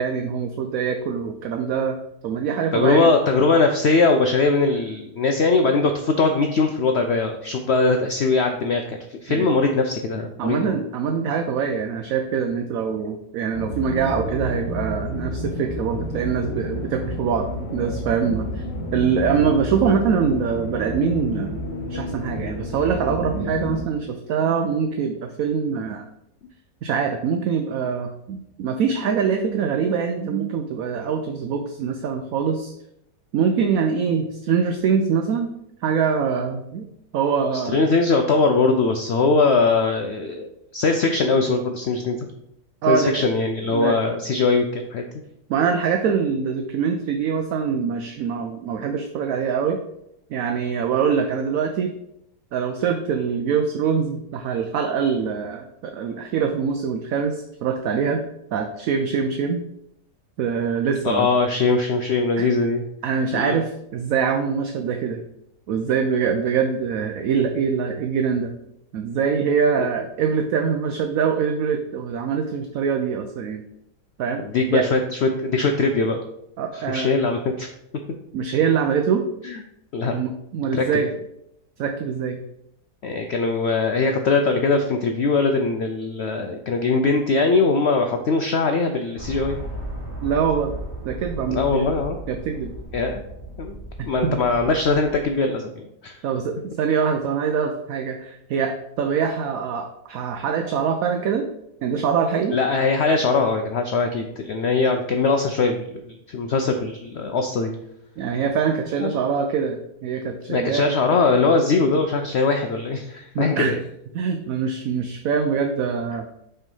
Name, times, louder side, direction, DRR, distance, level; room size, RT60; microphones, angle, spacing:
voice 1, 0.0-2.0 2.2-3.1 9.3-9.5 10.4-18.6 18.9-21.6 21.9-26.1 26.8-32.7 33.3-35.5 35.8-36.8 37.1-37.9 42.8-43.2 43.6-44.0 45.5-49.8 50.3-51.9 52.5-58.2 58.5-59.6 60.4-61.3 62.4-62.5 63.0-65.2 65.7-68.5 68.9-73.6 74.2-74.4 74.7-74.8 76.6-77.1 78.3-79.2 80.1-81.1 81.8-82.4 90.2-90.7 91.0-91.9 92.3-92.7 94.0-94.4 96.2-101.5 101.8-102.6 108.2-111.0 113.3-113.8 114.1-116.3, right 6 dB, 70° right, 5 dB, 0.9 m, -24 dB
voice 2, 2.7-10.8 37.5-42.3 42.9-45.1 61.0-62.8 63.3-63.6 69.8-69.9 74.4-76.2 76.7-77.7 79.4-79.6 79.9-80.1 80.7-80.9 83.0-89.6 91.5-92.2 92.9-93.2 93.6-93.8 94.0-95.7 96.0-96.2 102.5-106.0 106.3-107.7 109.0-109.1 110.5-113.8, left 3 dB, 75° left, 5 dB, 0.6 m, -21 dB
sound 1, 13.5-23.8, left 1 dB, 40° left, 1.4 m, -30 dB
sound 2, 89.2-95.4, right 1 dB, 10° right, 2.4 m, -35 dB
5.6 x 3.6 x 5.3 m, 0.78 s
omnidirectional pair, 1.7 m